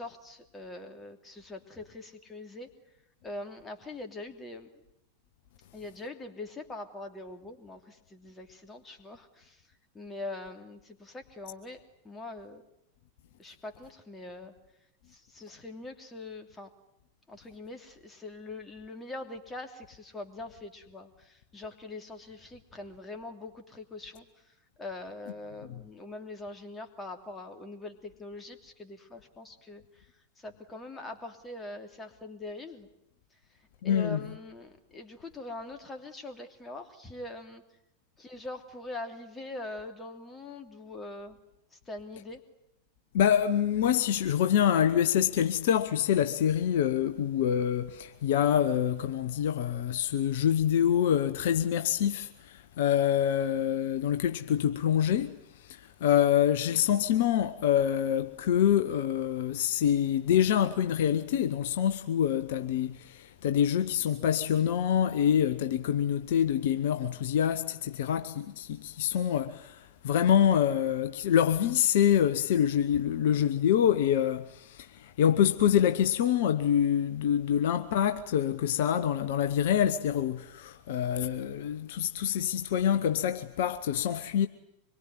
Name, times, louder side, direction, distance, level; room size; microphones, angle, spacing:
voice 1, 0.0-2.7 3.2-4.8 5.7-9.6 9.9-12.6 13.4-14.5 15.1-16.7 17.3-24.3 24.8-30.1 30.4-32.9 33.8-37.6 38.2-41.4 41.7-42.4, left 2 dB, 15° left, 3.0 m, -43 dB
voice 2, 33.8-34.2 43.1-84.5, left 9 dB, 55° left, 1.0 m, -26 dB
25.5 x 22.5 x 9.3 m
figure-of-eight pair, 90°, 0 cm